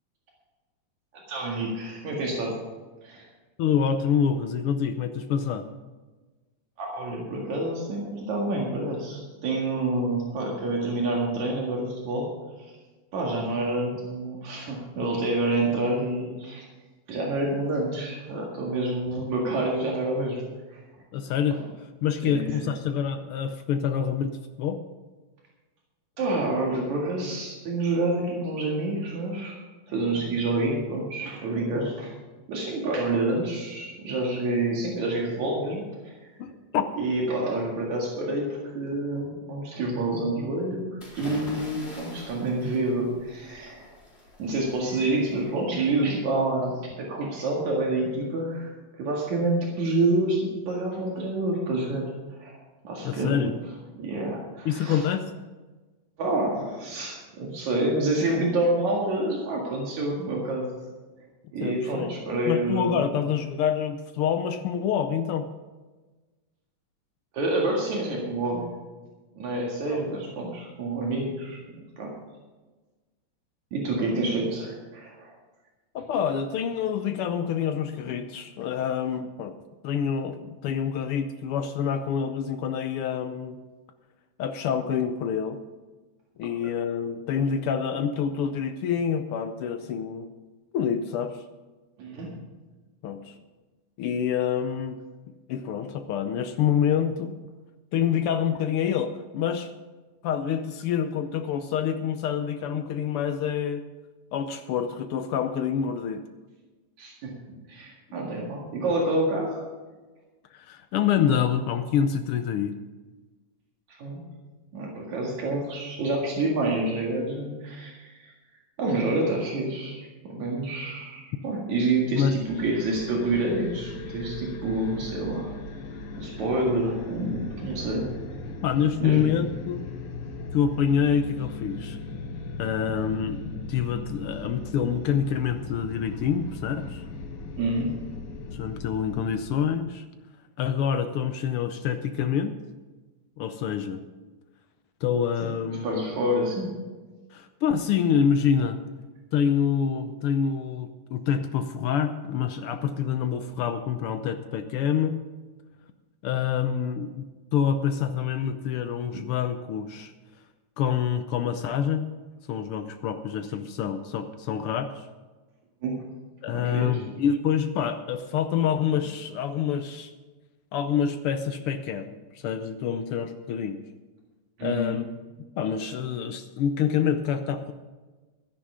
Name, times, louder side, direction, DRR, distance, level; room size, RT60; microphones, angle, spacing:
voice 1, 1.3-2.6 3.0-3.2 6.8-12.3 13.1-16.7 17.1-20.4 20.7-20.8 22.2-22.7 26.2-29.6 29.9-32.1 32.5-36.1 37.0-40.9 41.1-43.9 44.4-48.7 49.0-52.1 52.4-52.6 52.8-53.5 54.0-55.0 56.2-60.7 61.5-63.1 67.3-68.7 69.4-71.6 72.0-72.1 73.7-75.3 92.0-92.3 107.0-107.3 107.7-109.6 113.9-114.2 114.7-118.3 118.8-125.5 126.1-128.1 129.0-129.4 137.6-137.9 145.4-145.5 145.8-146.8 159.1-159.2 165.8-166.0 166.5-167.0 174.6-174.9, right 2 dB, 75° right, -2 dB, 3.3 m, -28 dB
voice 2, 3.6-5.6 21.1-21.6 22.0-24.8 36.4-36.8 53.0-53.5 54.6-55.3 61.6-62.1 62.5-65.5 69.9-70.2 75.9-79.6 79.8-83.6 84.4-85.6 86.4-90.3 90.7-91.4 93.0-93.3 94.0-95.0 95.5-97.4 97.9-99.7 100.2-103.8 104.3-106.2 110.5-112.7 122.1-122.4 128.6-129.8 130.5-132.0 132.6-137.0 138.5-140.0 140.6-142.5 143.4-144.0 145.0-146.1 147.3-148.8 149.3-155.2 156.2-157.3 157.5-160.1 160.8-162.0 162.5-165.0 166.4-170.1 170.7-173.8 174.6-175.1 175.6-177.7, left 8 dB, 80° left, 8 dB, 1.2 m, -27 dB
sound 1, 41.0-45.8, equal, 20° left, 4.5 m, -43 dB
sound 2, 122.4-139.8, left 3 dB, 60° left, 1.7 m, -38 dB
13.5 x 10.0 x 5.5 m, 1.2 s
omnidirectional pair, 3.3 m